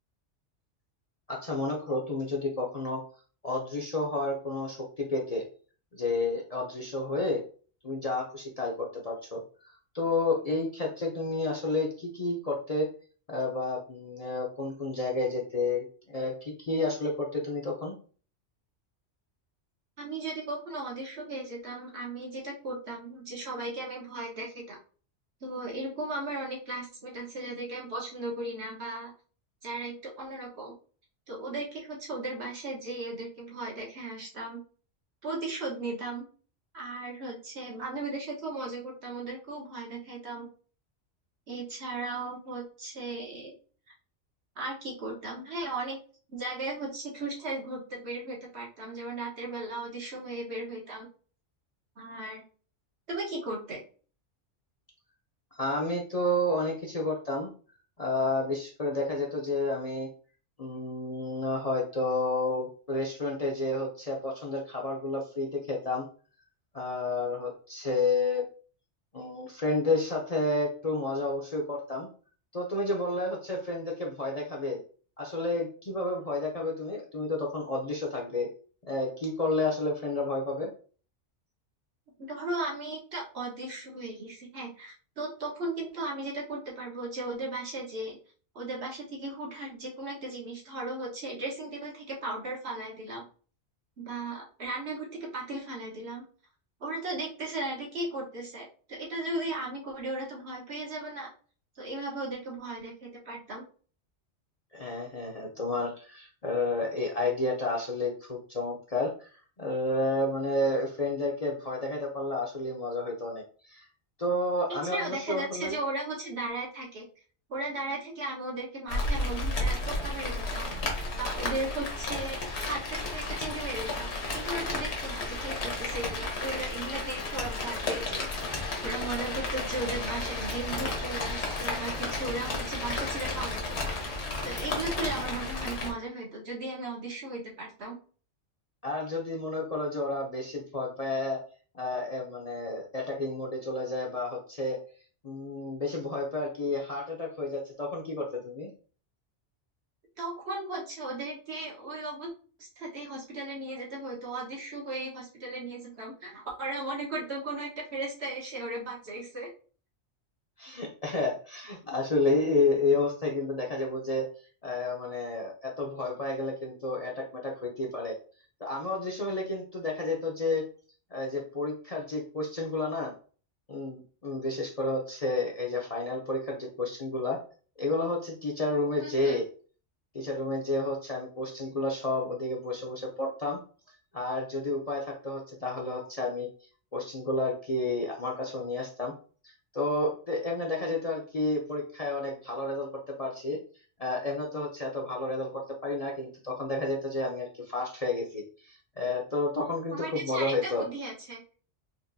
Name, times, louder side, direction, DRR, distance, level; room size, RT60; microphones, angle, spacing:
voice 1, 1.3-3.0 3.4-5.4 5.9-7.4 7.8-9.4 9.9-12.9 13.3-17.9 55.5-57.5 58.0-60.1 60.6-66.1 66.7-68.4 69.1-72.1 72.5-74.8 75.2-78.5 78.9-80.7 104.7-109.3 109.6-113.9 114.2-115.8 138.8-141.4 141.7-144.8 145.2-148.7 160.6-164.3 164.6-168.2 168.6-170.6 171.1-173.1 173.7-177.4 177.8-179.4 180.1-183.6 184.1-186.5 186.9-189.1 189.4-192.9 193.2-193.6 194.0-200.9, left 2 dB, 40° left, -2 dB, 0.6 m, -31 dB
voice 2, 20.0-24.8 25.4-29.1 29.6-30.7 31.3-34.6 35.2-36.2 36.7-40.5 41.5-43.5 44.6-46.0 46.3-51.1 52.0-52.4 53.1-53.8 82.2-88.2 88.5-93.2 94.0-96.2 96.8-101.3 101.7-103.6 114.7-117.0 117.5-120.7 121.2-133.8 134.4-138.0 150.2-152.3 152.6-159.5 179.0-179.4 199.9-201.4, right 2 dB, 65° right, -2 dB, 1.4 m, -36 dB
Rain, 118.9-135.9, left 2 dB, 70° left, 1.2 m, -33 dB
4.3 x 2.6 x 2.6 m, 0.40 s
omnidirectional pair, 1.2 m